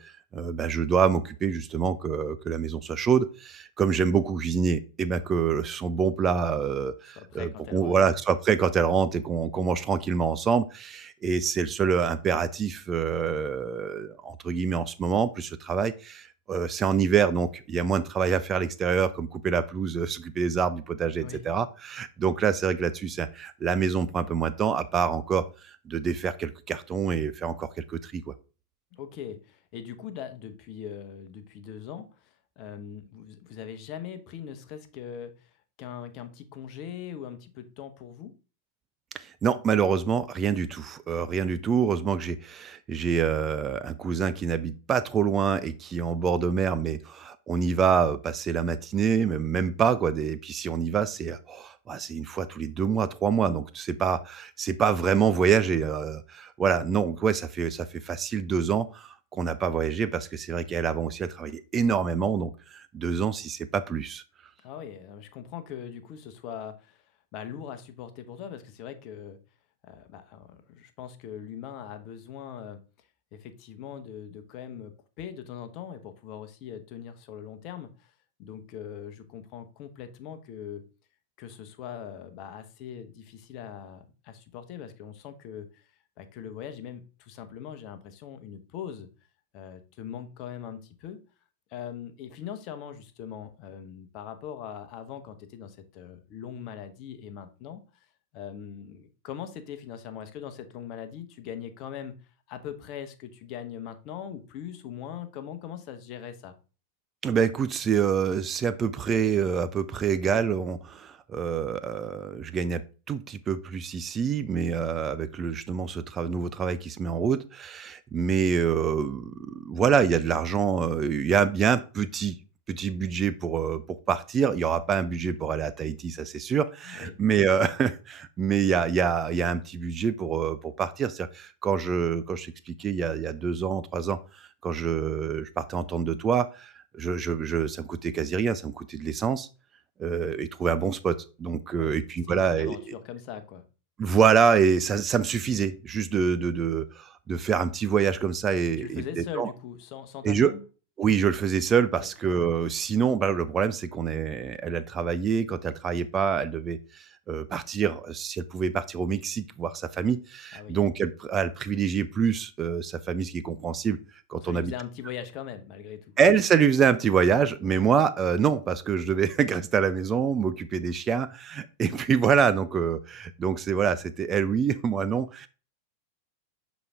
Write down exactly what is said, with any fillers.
heu, bah, je dois m'occuper justement que que la maison soit chaude. Comme j'aime beaucoup cuisiner et bah, que son bon plat, heu Soit prêt heu, quand pour elle qu'on rentre. voilà, que ce soit prêt quand elle rentre et qu'on qu'on mange tranquillement ensemble et c'est le seul, heu, impératif, heu, entre guillemets «en ce moment», plus le travail. Heu, c'est en hiver, donc il y a moins de travail à faire à l'extérieur, comme couper la pelouse, heu, s'occuper des arbres, du potager et Oui. cetera. Donc là, c'est vrai que là-dessus, c'est la maison prend un peu moins de temps, à part encore de défaire quelques cartons et faire encore quelques tris, quoi. OK et du coup, da depuis, heu, depuis deux ans, hem, vous vous avez jamais pris ne serait-ce que qu'un qu'un petit congé ou un petit peu de temps pour vous? Non, malheureusement, rien du tout, heu, rien du tout. Heureusement que j'ai j'ai, heu, un cousin qui n'habite pas trop loin et qui est en bord de mer, mais on y va, heu, passer la matinée, même même pas quoi, des et puis si on y va, c'est, heu, bah, c'est une fois tous les deux mois, trois mois, donc c'est pas c'est pas vraiment voyager, heu, voilà. Non, donc ouais, ça fait ça fait facile deux ans qu'on n'a pas voyagé parce que c'est vrai qu'elle, avant aussi, elle travaillait énormément, donc deux ans si c'est pas plus. Ah oui, heu, je comprends que du coup ce soit, bah, lourd à supporter pour toi parce que c'est vrai que, heu, bah, heu, je pense que l'humain a besoin, heu, effectivement de de quand même couper de temps en temps et pour pouvoir aussi, heu, tenir sur le long terme. Donc, heu, je comprends complètement que que ce soit, heu, bah, assez difficile à à supporter parce qu'on sent que, bah, que le voyage et même tout simplement, j'ai l'impression, une pause, heu, te manque quand même un petit peu. Hem et financièrement justement, hem, par rapport à avant quand tu étais dans cette, heu, longue maladie et maintenant, hem, comment c'était financièrement? Est-ce que dans cette longue maladie, tu gagnais quand même à peu près ce que tu gagnes maintenant ou plus ou moins? Comment comment ça se gérait ça? Bah, écoute, c'est, heu, c'est à peu près, heu, à peu près égal. On heu, je gagne un tout petit peu plus ici, mais, heu, avec le justement ce tra nouveau travail qui se met en route. Mais, heu, voilà, il y a de l'argent, heu, il y a il y a un petit petit budget pour, heu, pour partir. Il y aura pas un budget pour aller à Tahiti, ça c'est sûr. Oui. Mais, heu, mais il y a il y a il y a un petit budget pour, heu, pour partir. C'est-à-dire quand je quand je t'expliquais il y a il y a deux ans, trois ans, quand je je partais en tente de toit, je je je ça me coûtait quasi rien, ça me coûtait de l'essence, heu et trouver un bon spot. Donc, heu et Oui, puis c'est une petite voilà et aventure comme ça, quoi. voilà et ça ça me suffisait juste de de de de faire un petit voyage comme ça et Tu le et me faisais seul du détendre coup, sans sans et ta je femme? oui, je le faisais seul parce que, D'accord. heu, sinon, bah, le problème, c'est qu'on est elle, elle travaillait. Quand elle travaillait pas, elle devait, heu, partir, si elle pouvait partir au Mexique voir sa famille. Ah oui. Donc elle pr elle privilégiait plus, heu, sa famille, ce qui est compréhensible quand Ça on lui faisait habite un petit voyage quand même, malgré tout. elle, ça lui faisait un petit voyage, mais moi, heu, non, parce que je devais rester à la maison, m'occuper des chiens et puis voilà, donc, heu, donc c'est voilà, c'était elle oui, moi non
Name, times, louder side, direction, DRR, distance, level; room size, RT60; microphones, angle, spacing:
voice 1, 0.0-28.3 39.1-64.2 107.2-122.4 122.7-139.5 140.0-142.8 144.0-149.5 150.2-150.5 151.0-164.0 164.3-164.7 166.2-175.5, right 6 dB, 25° right, 13 dB, 0.4 m, -26 dB
voice 2, 7.1-8.1 21.2-21.4 28.9-35.5 35.8-38.3 64.6-67.1 67.3-69.4 69.8-72.8 73.3-78.1 78.4-80.8 81.4-89.1 89.5-91.2 91.7-98.1 98.3-106.6 126.8-127.2 141.8-142.0 142.3-143.6 148.8-150.6 152.0-152.1 160.5-160.8 164.3-166.1, left 9 dB, 40° left, 8 dB, 1.0 m, -41 dB
6.8 x 4.1 x 3.5 m, 0.35 s
figure-of-eight pair, 90°, 0 cm